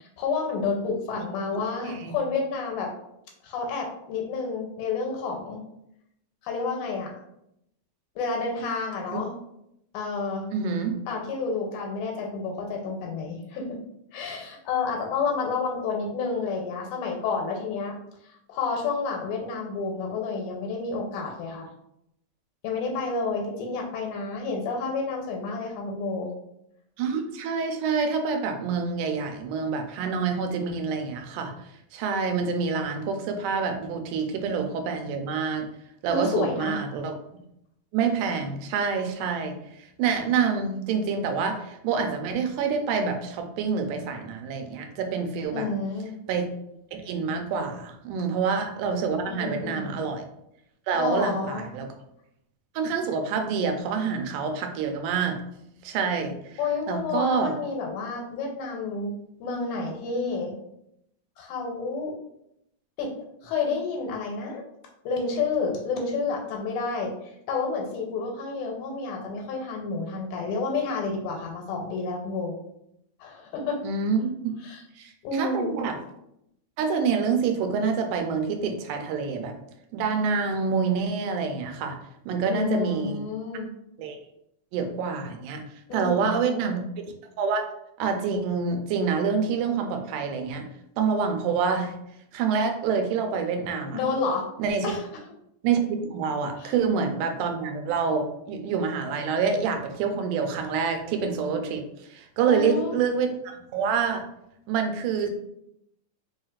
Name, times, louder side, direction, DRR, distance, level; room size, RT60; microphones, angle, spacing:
voice 1, 0.2-2.9 3.4-5.6 6.4-7.1 8.2-9.3 9.9-10.5 11.1-13.8 14.1-18.0 18.2-21.7 22.6-26.3 36.1-36.8 45.5-46.1 49.3-50.0 50.9-51.7 56.6-60.6 61.4-62.1 63.0-63.1 63.4-64.6 65.1-67.1 67.5-72.5 73.2-73.8 74.6-74.8 75.2-75.8 82.5-83.7 85.9-86.7 93.9-94.5 94.8-95.1 96.6-96.7 102.4-103.0, left 4 dB, 80° left, 1 dB, 2.0 m, -30 dB
voice 2, 10.5-11.0 27.0-31.5 31.9-35.7 36.0-37.1 37.9-45.7 46.3-46.5 46.9-50.2 50.9-51.9 52.8-55.4 55.8-56.6 56.9-57.5 73.8-74.4 75.0-76.0 76.8-79.6 79.9-82.0 82.3-83.2 84.0-84.2 84.7-85.6 85.9-87.7 88.0-90.7 91.0-92.0 92.3-94.0 94.6-94.9 95.6-104.2 104.7-105.3, right 5 dB, 85° right, 5 dB, 2.1 m, -27 dB
4.7 x 3.1 x 2.4 m, 0.79 s
omnidirectional pair, 3.6 m